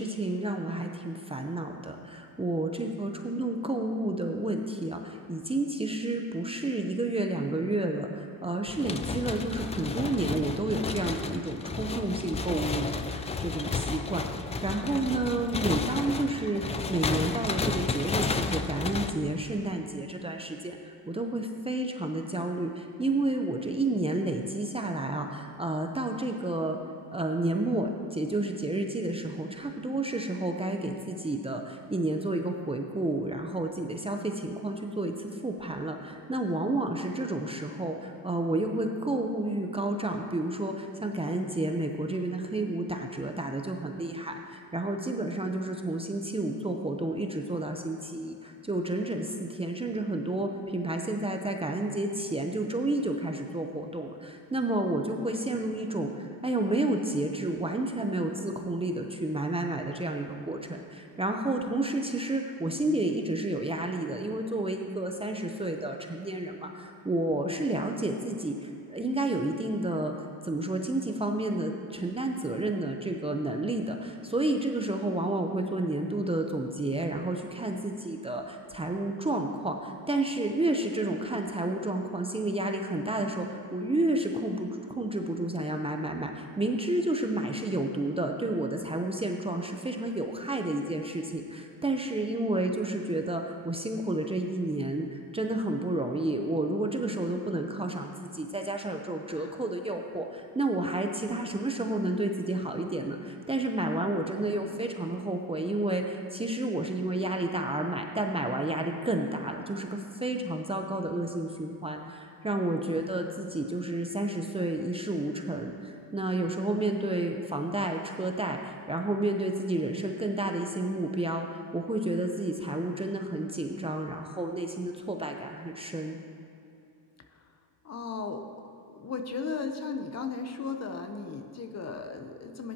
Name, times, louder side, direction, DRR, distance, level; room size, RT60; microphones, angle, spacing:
voice 1, 0.0-26.8 27.1-70.1 70.4-126.2, right 2 dB, 10° right, 3 dB, 0.7 m, -31 dB
sound 1, 8.7-19.1, left 4 dB, 15° left, 0.3 m, -32 dB
voice 2, 99.3-99.6 101.3-101.6 104.4-104.8 112.9-113.1 127.3-127.4 127.8-128.5 128.9-132.7, left 5 dB, 35° left, 7 dB, 0.8 m, -37 dB
15.5 x 10.5 x 2.9 m, 2.7 s
cardioid pair, 100°, 47 cm